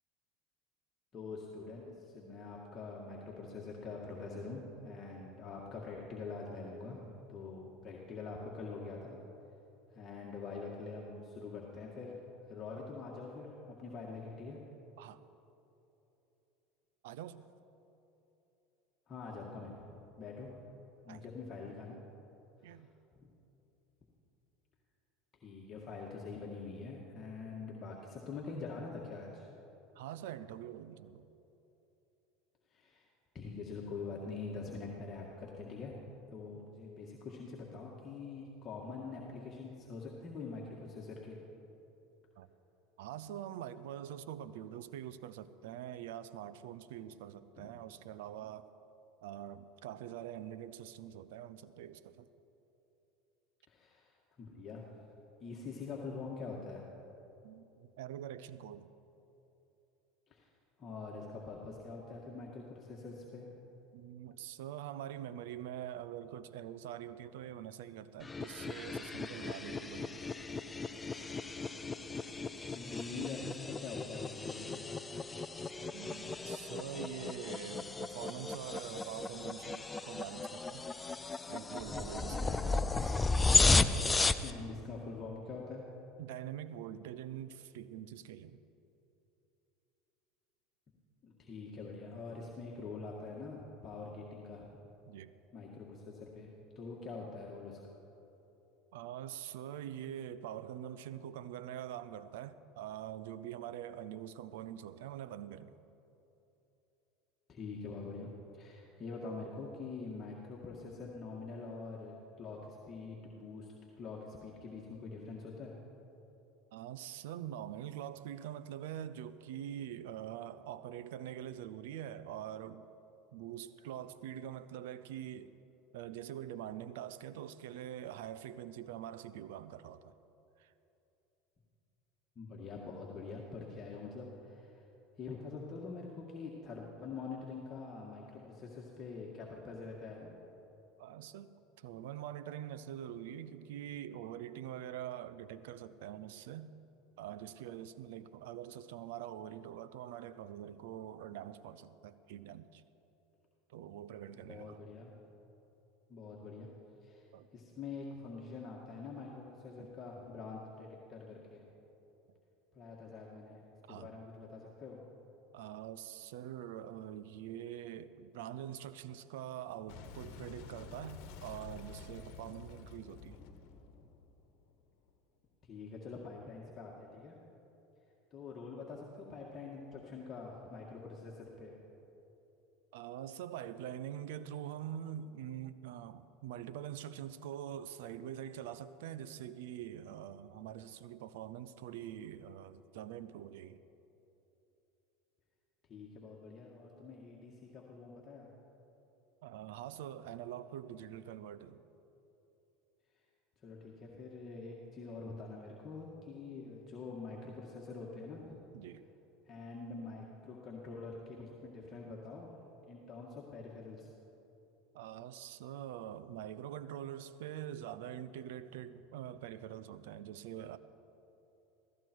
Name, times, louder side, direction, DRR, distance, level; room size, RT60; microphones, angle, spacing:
voice 1, 1.1-9.2 9.9-12.2 12.4-14.6 19.1-20.6 21.0-22.0 22.7-22.8 23.1-23.2 25.4-29.5 32.7-33.1 33.3-41.4 47.6-47.7 53.7-54.8 55.4-56.8 60.3-60.5 60.8-63.5 72.1-74.8 82.3-82.9 83.3-85.8 91.2-94.8 95.5-97.8 107.5-115.8 132.4-134.8 135.2-140.3 154.5-155.1 156.1-156.7 157.0-157.3 157.5-161.7 162.7-165.0 175.6-177.4 178.3-181.8 195.9-198.5 203.6-208.6 209.5-212.6 212.9-214.1, left 4 dB, 35° left, -3 dB, 2.0 m, -45 dB
voice 2, 17.0-17.5 21.1-21.3 22.6-22.9 30.0-31.3 42.4-42.5 43.0-48.7 49.2-52.3 57.4-58.9 63.9-70.2 75.4-75.5 75.9-80.9 81.5-82.7 83.0-83.1 86.2-88.6 95.1-95.3 98.9-105.8 116.7-122.9 123.3-125.5 125.9-130.1 130.6-130.7 141.0-146.7 147.2-152.8 153.7-154.8 157.3-157.5 159.8-159.9 163.9-164.1 165.5-173.4 182.9-193.8 199.4-201.8 208.7-209.0 214.9-220.8, right 11 dB, 80° right, 14 dB, 0.6 m, -44 dB
sound 1, 68.2-84.5, left 3 dB, 15° left, 0.6 m, -34 dB
Boom, 169.9-175.1, left 5 dB, 65° left, 1.4 m, -50 dB
16.0 x 14.5 x 4.7 m, 3.0 s
supercardioid pair, 100°, 0 cm